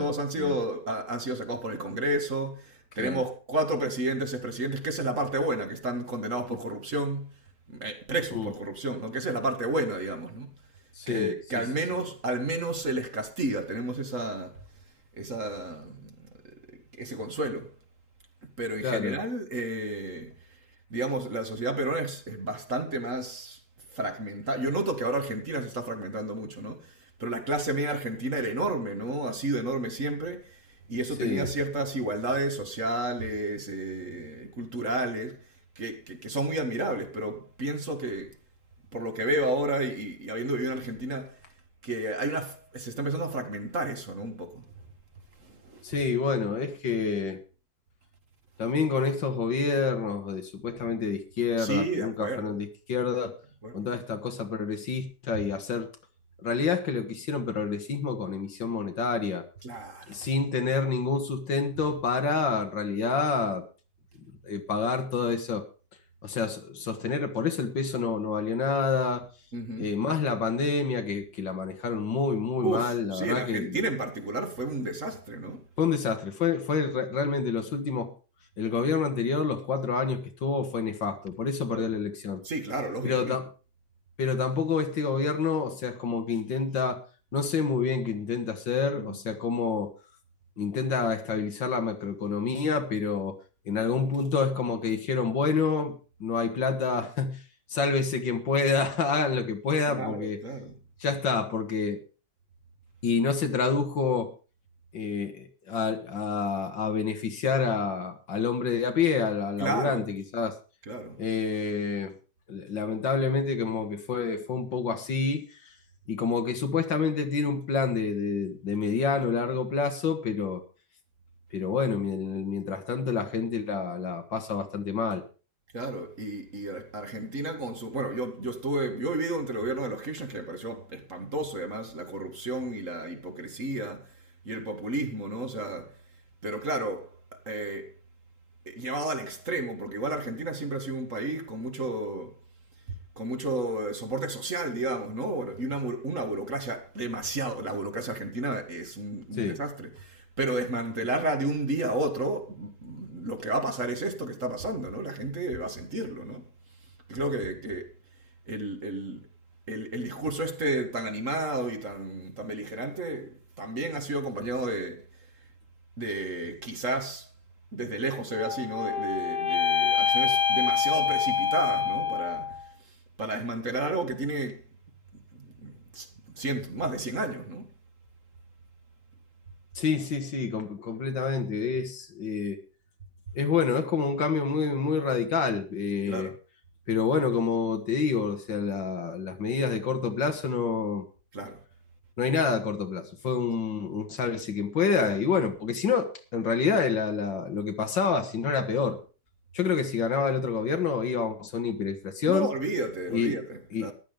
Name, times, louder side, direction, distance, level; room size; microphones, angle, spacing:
voice 1, 0.0-7.3 7.7-10.5 11.1-14.6 15.2-16.2 16.7-17.7 18.6-20.3 20.9-23.6 23.9-30.6 30.9-35.4 35.8-38.4 38.9-41.4 41.8-44.7 45.4-45.8 51.6-52.6 53.6-53.8 59.6-60.2 69.5-69.9 72.6-75.6 81.7-81.8 82.4-83.4 89.0-89.2 99.9-100.7 109.6-110.1 110.9-111.2 125.7-134.1 134.5-136.0 136.4-137.9 138.7-142.4 142.9-156.5 157.1-157.9 158.5-159.3 159.7-165.0 166.0-167.3 167.7-172.6 173.2-174.6 175.3-176.1 176.3-177.7 186.1-186.3 191.3-191.6 202.3-203.9, right 2 dB, 45° right, 2.2 m, -31 dB
voice 2, 11.0-11.3 11.9-12.0 18.8-19.2 31.2-31.5 45.8-47.4 48.6-53.4 53.7-55.9 56.4-59.5 60.1-63.6 64.4-65.7 66.2-69.3 69.8-73.8 75.8-78.1 78.6-82.4 83.0-83.5 84.2-87.0 87.3-89.9 90.6-93.4 93.7-97.4 97.7-100.4 101.0-102.0 103.0-104.3 104.9-110.6 111.2-112.1 112.5-115.6 116.1-120.6 121.5-125.2 149.4-149.6 179.8-182.6 183.4-186.3 186.9-191.1 192.2-199.0 199.5-202.5 203.1-203.4 203.7-203.9, left 5 dB, 85° left, 2.4 m, -28 dB
sound 1, 168.3-172.6, left 7 dB, 65° left, 2.6 m, -26 dB
14.0 x 11.0 x 5.1 m
omnidirectional pair, 1.9 m